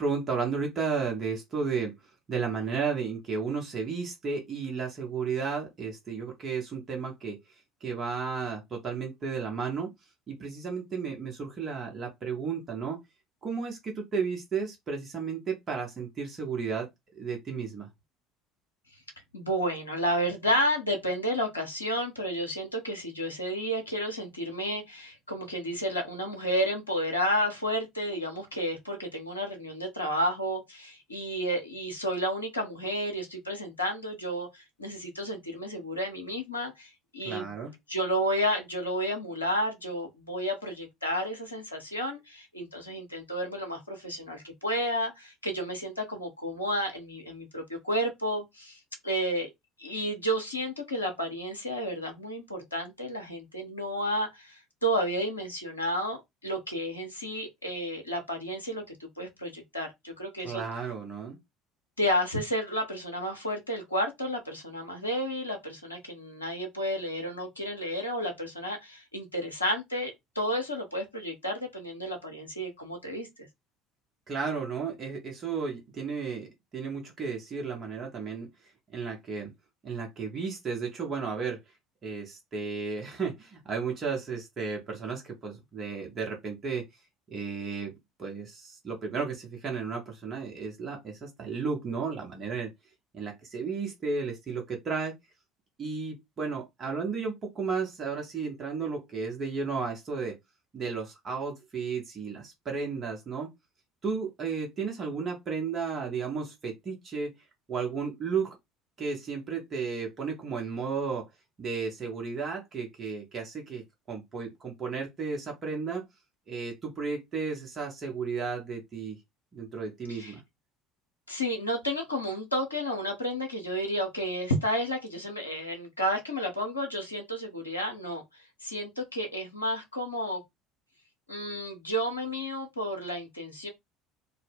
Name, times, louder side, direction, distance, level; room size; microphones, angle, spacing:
voice 1, 0.0-1.9 2.3-7.4 7.8-9.9 10.3-13.0 13.4-16.9 17.1-17.9 37.2-37.7 60.4-61.4 74.3-76.5 76.7-78.5 78.9-79.5 79.8-81.6 82.0-86.8 87.3-87.9 88.2-92.7 93.1-95.1 95.8-100.4 100.7-103.5 104.0-107.4 107.7-108.6 109.0-111.3 111.6-116.0 116.5-119.2 119.5-120.4, right 5 dB, 30° right, 0.9 m, -33 dB
voice 2, 19.3-37.5 37.9-49.5 49.8-60.6 62.0-73.3 120.1-120.3 121.3-130.4 131.3-133.7, equal, 80° left, 0.6 m, -31 dB
2.1 x 2.0 x 3.4 m
figure-of-eight pair, 60°, 0 cm